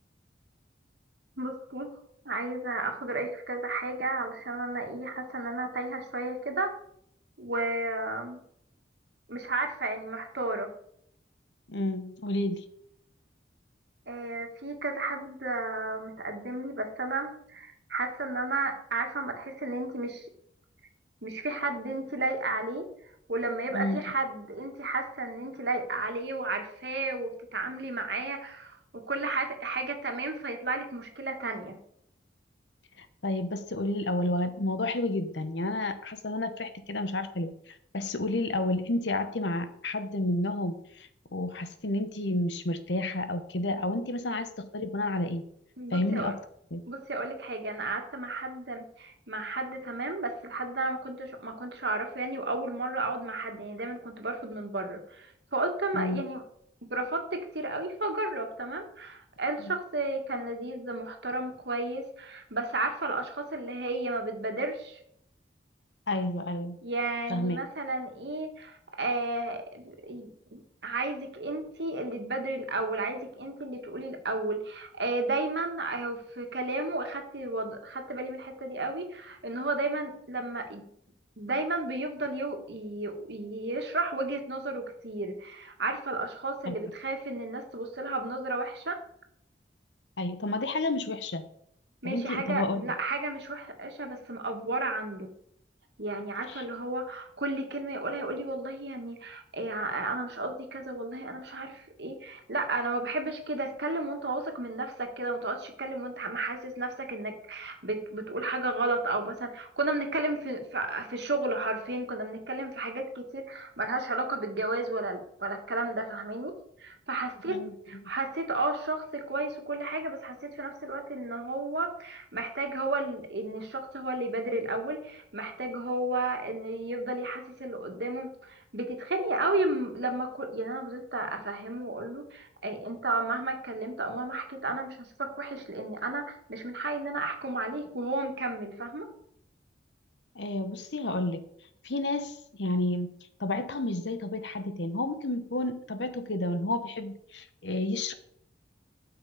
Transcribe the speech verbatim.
بصي، عايزة اخد رأيك في كذا حاجة علشان انا ايه حاسة ان انا تايهة شوية كده، ومش عارفة يعني محتارة. امم قوليلي. آه، في كذا حد آه، متقدم لي، بس انا حاسة ان انا عارفة ما تحس ان انتي مش مش في حد انتي لايقة عليه، ولما يبقى في امم حد انتي حاسة ان انتي لايقة عليه وعارفاه وبتتعاملي معاه وكل حاجة حاجة تمام، فيطلع لك مشكلة تانية. طيب بس قولي لي الاول، هو الموضوع حلو جدا يعني، انا حاسه ان انا فرحت كده مش عارفه ليه. بس قولي لي الاول، انت قعدتي مع حد منهم وحسيتي ان انت مش مرتاحه او كده، او انت مثلا عايزه تختاري بناء على ايه؟ بصي فهميني اكتر. بصي اقول لك حاجه، انا قعدت مع حد مع حد تمام، بس الحد ده انا ما كنتش ما كنتش اعرفه يعني، واول مره اقعد مع حد يعني، دايما كنت برفض من بره. فقلت ما امم يعني رفضت كتير قوي، فجرب تمام. الشخص كان لذيذ محترم كويس، بس عارفه الاشخاص اللي هي ما بتبادرش. ايوه ايوه، يعني فاهمك. مثلا ايه، آه عايزك انتي اللي تبادري الاول، عايزك انتي اللي تقولي الاول. آه دايما آه في كلامه اخدت وض- خدت بالي من الحته دي قوي، ان هو دايما لما دايما بيفضل يو ي- يشرح وجهة نظره كتير. عارفه الاشخاص اللي ايوه بتخاف ان الناس تبص لها بنظره وحشه. ايوه، طب ما دي حاجه مش وحشه. طب ماشي، انت، طب حاجه اقول لا، لك. حاجه مش وحشه بس مقفوره عنده. يعني عارفه اللي هو كل كلمه يقولها يقول لي والله يعني إيه، انا مش قصدي كذا، والله انا مش عارف ايه. لا، انا ما بحبش كده. اتكلم وانت واثق من نفسك كده، ما تقعدش تتكلم وانت محسس نفسك انك بت بتقول حاجه غلط. او مثلا كنا بنتكلم في في, في الشغل حرفيا، كنا بنتكلم في حاجات كتير ملهاش علاقه بالجواز ولا ولا الكلام ده، فاهماني؟ فحسيت ايوه حسيت اه الشخص كويس وكل حاجه، بس حسيت في نفس الوقت ان هو محتاج هو ال- ان الشخص هو اللي يبادر الاول. محتاج هو ان يفضل يحسس اللي قدامه. بتتخني قوي م- لما كل يعني انا فضلت افهمه واقول له أي انت مهما اتكلمت او مهما حكيت انا مش هشوفك وحش، لان انا مش من حقي ان انا احكم عليك، وهو مكمل، فاهمه؟ آه، بصي هقول لك. في ناس يعني طبيعتها مش زي طبيعة حد تاني، هو ممكن يكون طبيعته كده وان هو بيحب آه، يشرح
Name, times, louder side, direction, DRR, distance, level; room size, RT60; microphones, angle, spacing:
voice 1, 1.4-1.9 2.3-6.7 7.4-8.4 9.3-10.7 14.1-20.3 21.2-22.8 23.3-31.8 45.8-46.4 46.9-56.4 56.9-65.0 66.8-80.8 81.4-89.0 92.0-95.3 96.0-116.5 116.8-139.1, right 2 dB, 70° right, 4 dB, 1.8 m, -33 dB
voice 2, 11.7-12.6 23.7-24.0 33.0-45.4 45.9-46.4 46.7-46.8 55.9-56.2 59.6-59.7 66.1-66.8 67.3-67.6 86.6-86.8 90.2-91.5 92.0-92.9 96.5-96.6 117.5-117.7 140.3-141.4 141.8-143.1 143.4-148.1, left 2 dB, 80° left, 10 dB, 1.1 m, -31 dB
12.5 x 6.1 x 5.0 m, 0.71 s
head